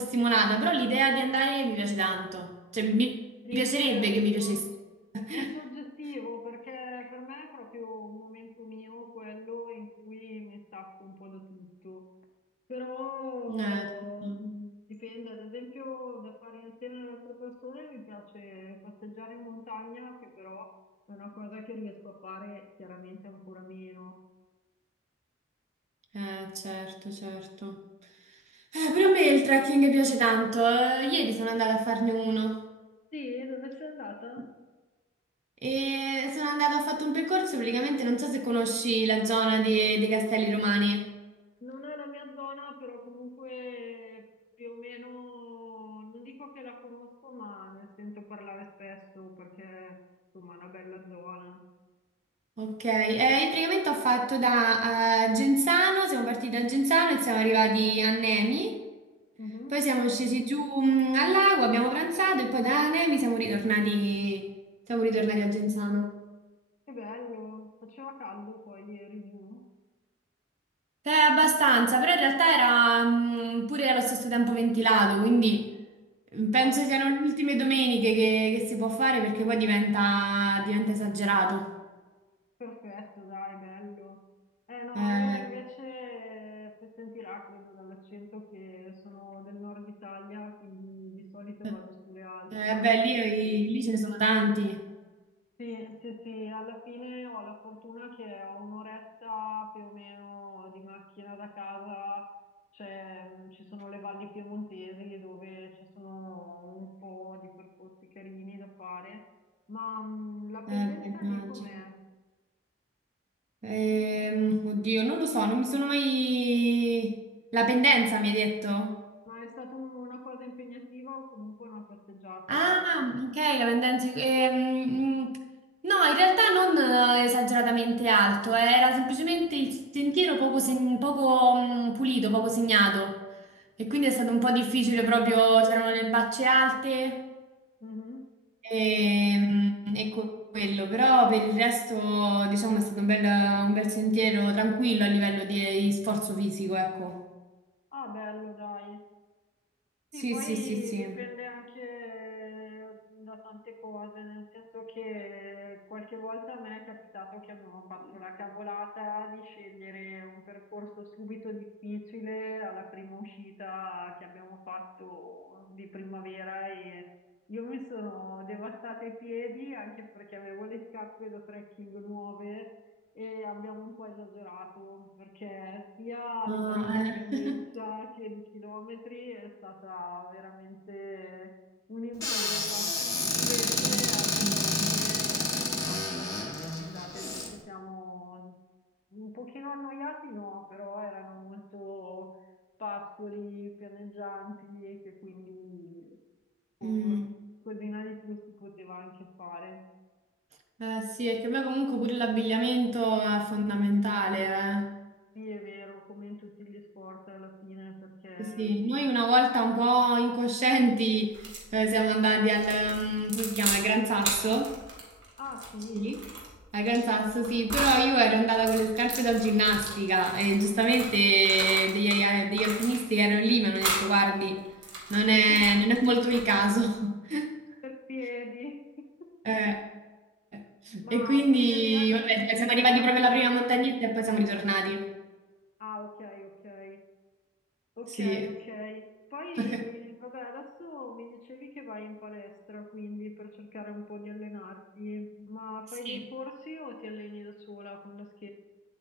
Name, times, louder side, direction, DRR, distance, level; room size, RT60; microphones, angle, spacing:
voice 1, 0.0-3.1 3.5-4.6 5.1-5.5 13.5-13.9 14.2-14.4 26.1-27.8 28.7-32.6 35.6-41.1 52.6-58.7 59.7-64.5 64.9-66.2 71.1-75.7 76.3-81.7 85.0-85.4 91.6-91.7 92.5-94.8 110.7-111.8 113.6-117.2 117.5-118.9 122.5-125.4 125.8-133.2 133.8-137.2 138.6-140.3 140.5-147.2 150.2-151.2 176.5-177.5 183.8-184.0 184.4-184.9 196.8-197.3 200.8-204.9 208.4-214.7 215.9-216.2 216.7-224.6 225.1-227.5 229.5-229.8 230.5-235.1 238.2-238.5 239.6-239.8 246.1-246.2, right 2 dB, 40° right, 5 dB, 0.6 m, -25 dB
voice 2, 3.4-4.7 5.3-12.0 12.7-20.7 21.1-24.2 33.1-34.5 41.6-44.2 44.6-50.0 50.3-51.7 59.4-59.8 66.9-69.7 76.6-76.8 82.6-84.2 84.7-92.8 95.6-102.3 102.7-107.9 108.2-109.2 109.7-112.0 119.3-122.9 137.8-138.2 147.9-149.0 150.1-167.0 167.5-172.7 173.1-181.5 181.9-182.9 183.3-188.6 189.1-192.3 192.8-196.2 196.8-197.2 197.6-199.9 205.3-209.0 215.4-216.1 225.3-225.7 227.8-229.3 231.0-233.1 235.8-237.0 238.0-248.5, left 3 dB, 40° left, 4 dB, 0.7 m, -42 dB
Squeak / Cupboard open or close, 182.2-187.5, left 3 dB, 20° left, 1.2 m, -29 dB
sound 1, 211.3-211.7 212.6-213.8 214.2-218.0 218.5-222.2 222.5-223.3 223.8-224.1 224.6-226.8, right 2 dB, 80° right, 1.8 m, -35 dB
8.9 x 7.4 x 2.6 m, 1.2 s
head